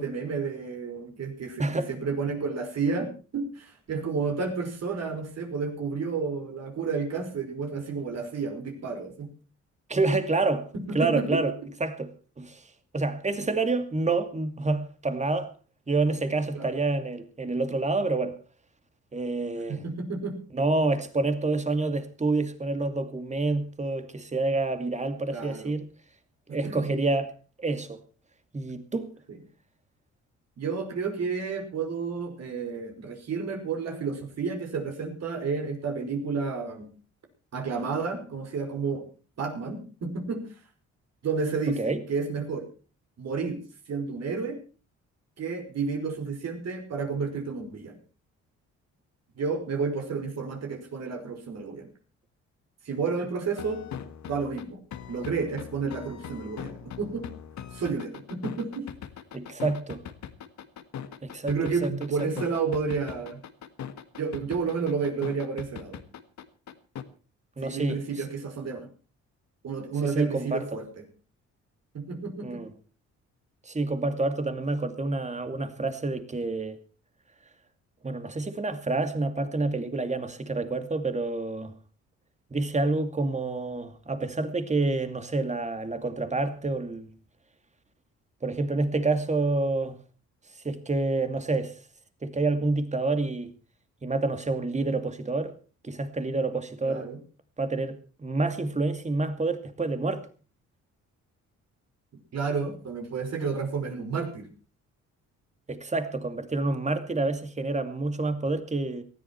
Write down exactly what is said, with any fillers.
de meme de, que, que, se- que siempre ponen con la C I A, que es como tal persona, no sé, pues descubrió la cura del cáncer y muestra así como la C I A, un disparo, así. Cla- Claro, claro, claro, exacto. O sea, ese escenario no, para nada. Yo en ese caso Claro. estaría en el, en el otro lado, pero bueno. Eh, no exponer todos esos años de estudio, exponer los documentos, que se haga viral, por así Claro. decir, escogería eso. ¿Y tú? Sí. Yo creo que puedo eh, regirme por la filosofía que se presenta en esta película aclamada, conocida como Batman, donde se Ok, dice que es mejor morir siendo un héroe que vivir lo suficiente para convertirte en un villano. Yo me voy por ser un informante que expone la corrupción del gobierno. Si muero en el proceso, da lo mismo. Logré exponer la corrupción del gobierno. Soy un héroe. exacto, Yo exacto, creo que exacto, por ese exacto. lado podría. Yo, yo por lo menos lo, ve- lo vería por ese lado. Sí, No, mis sí, principios s- quizás son de más. Uno, sí, uno es de sí, principios comparto. fuertes. Mm, sí, comparto harto. También me acordé una, una frase de que, bueno, no sé si fue una frase, una parte de una película, ya no sé qué recuerdo, pero dice algo como, a pesar de que, no sé, la, la contraparte o el- por ejemplo, en este caso, si es que, no sé, si es que hay algún dictador y, y mata, no sé, a un líder opositor, quizás este líder opositor Claro. va a tener más influencia y más poder después de muerto. Claro, también puede ser que lo transformen en un mártir. Exacto, convertirlo en un mártir a veces genera mucho más poder que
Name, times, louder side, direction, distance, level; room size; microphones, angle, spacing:
voice 1, 0.0-9.3 10.7-11.4 16.5-16.7 19.7-20.4 25.3-25.7 26.5-26.9 30.6-36.9 37.5-39.1 39.4-40.5 41.2-42.7 43.2-43.6 43.9-44.6 45.4-48.0 49.4-51.9 52.8-53.8 54.3-54.8 55.1-57.3 57.7-58.9 61.4-63.4 64.1-66.0 67.6-68.9 69.6-70.9 71.9-72.6 96.8-97.2 102.3-104.5, right 5 dB, 60° right, 5.4 m, -31 dB
voice 2, 1.6-1.9 9.9-10.7 10.9-11.5 11.8-12.6 12.9-15.5 15.9-18.3 19.1-19.8 20.5-25.9 26.5-27.3 27.6-28.0 28.5-29.1 41.8-42.0 59.3-60.0 61.2-61.9 67.6-68.0 70.0-70.8 72.4-72.7 73.7-76.8 78.0-81.7 82.5-87.1 88.4-90.0 90.6-91.7 92.2-93.5 94.0-95.5 95.8-97.1 97.6-100.3 105.7-109.0, right 3 dB, 25° right, 2.4 m, -28 dB
sound 1, 53.5-67.0, left 9 dB, 65° left, 1.8 m, -40 dB
19.0 x 13.5 x 4.5 m
cardioid pair, 90°, 30 cm